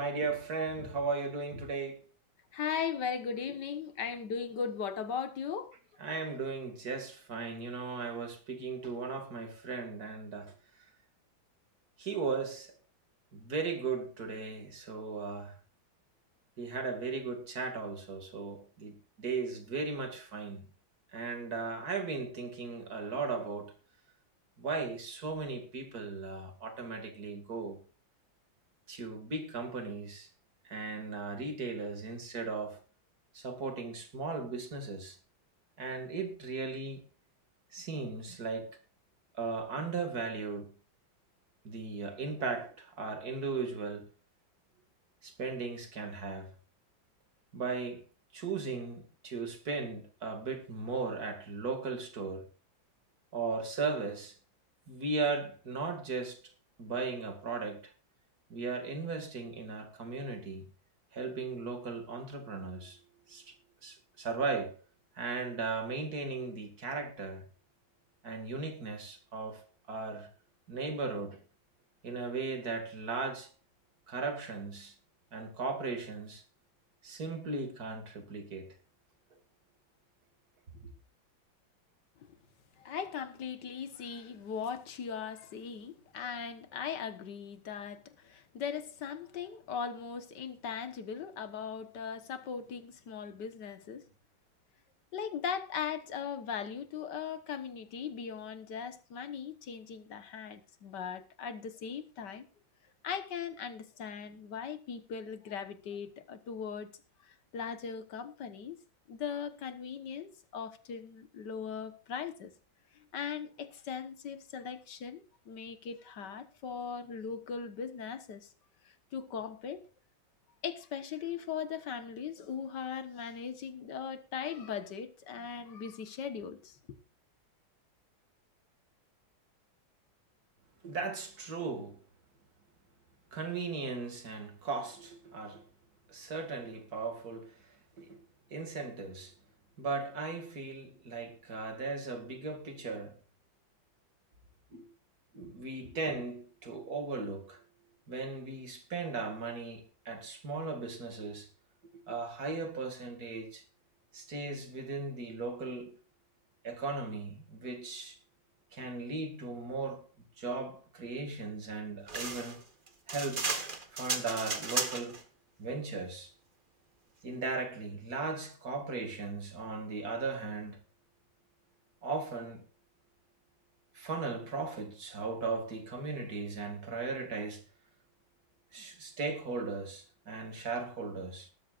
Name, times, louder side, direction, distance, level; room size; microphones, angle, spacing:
voice 1, 0.0-2.1 6.0-10.8 12.0-12.7 13.3-15.5 16.6-20.7 21.1-23.7 24.6-27.8 28.9-30.3 30.6-32.8 33.3-35.2 35.8-37.0 37.7-38.8 39.3-40.7 41.6-44.1 45.2-46.5 47.5-48.0 48.3-52.5 53.3-54.4 54.9-56.4 56.8-57.9 58.5-60.7 61.1-63.0 63.3-63.5 63.8-64.8 65.1-67.5 68.2-70.3 70.7-71.4 72.0-73.5 74.1-75.0 75.3-76.4 77.0-78.8 80.8-80.9 130.8-132.0 133.3-135.6 136.1-138.2 138.5-139.3 139.8-143.2 144.7-144.9 145.3-147.6 148.1-151.5 151.9-153.6 154.1-156.0 156.6-158.2 158.7-160.1 160.4-162.6 163.1-163.5 163.9-165.2 165.6-166.3 167.2-170.8 172.0-172.6 173.9-177.6 178.7-181.5, right 4 dB, 50° right, 2.6 m, -37 dB
voice 2, 2.5-5.8 82.8-94.0 95.1-102.5 103.0-106.9 107.3-108.8 109.1-112.5 113.1-118.5 119.1-119.8 120.6-126.8, left 7 dB, 65° left, 1.8 m, -39 dB
sound 1, 162.1-165.2, right 4 dB, 30° right, 1.4 m, -34 dB
19.0 x 12.5 x 2.5 m
omnidirectional pair, 2.1 m